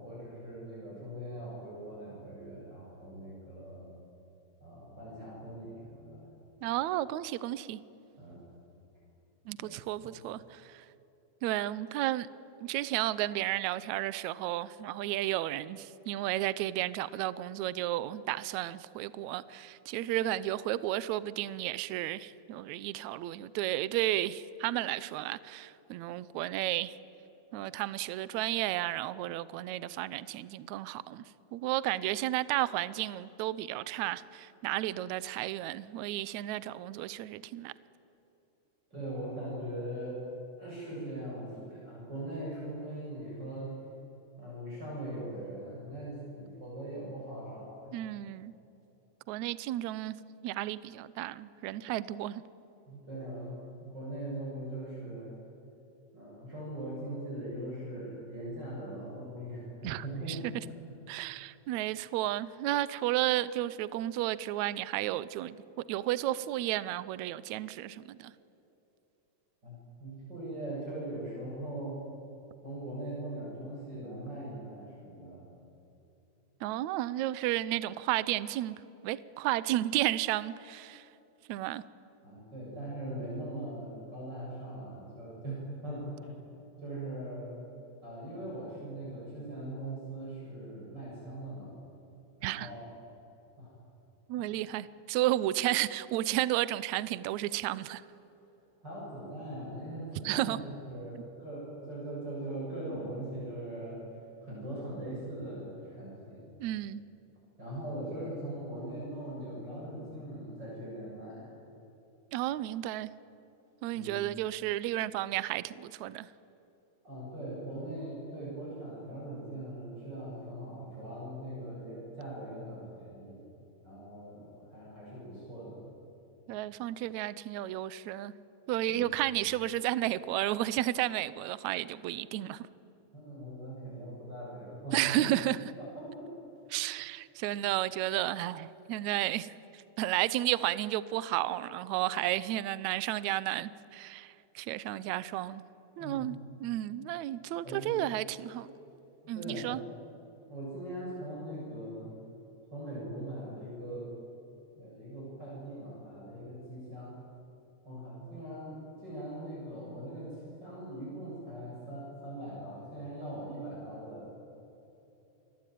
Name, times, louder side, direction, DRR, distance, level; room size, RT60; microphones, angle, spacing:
voice 1, 0.0-3.9 4.6-6.3 8.2-8.4 9.6-10.1 38.9-40.2 40.6-43.7 44.4-47.9 52.9-55.3 56.1-60.5 69.6-72.0 72.6-75.4 82.2-86.3 86.8-87.6 88.0-91.8 92.4-92.9 93.6-93.8 98.8-104.0 104.4-106.4 107.6-111.5 113.9-114.2 117.0-123.4 123.8-125.9 128.9-129.1 133.1-135.2 135.8-136.3 146.0-146.3 147.6-148.0 149.3-149.8 150.5-152.1 152.7-154.1 154.7-157.1 157.8-164.4, right 1 dB, 30° right, -6 dB, 8.1 m, -41 dB
voice 2, 6.6-7.8 9.5-10.9 11.4-12.3 12.6-27.0 27.5-31.2 31.5-37.7 47.9-48.5 49.3-50.2 50.4-52.4 59.8-60.4 61.1-65.6 65.9-68.3 76.6-81.1 81.5-81.8 92.4-92.7 94.3-98.0 100.2-100.6 106.6-107.0 112.3-113.1 113.8-116.3 126.5-128.3 128.7-132.7 134.9-135.6 136.7-145.7 146.0-148.7 149.3-149.8, right 14 dB, 75° right, 17 dB, 1.9 m, -32 dB
29.0 x 22.0 x 9.2 m, 3.0 s
omnidirectional pair, 3.6 m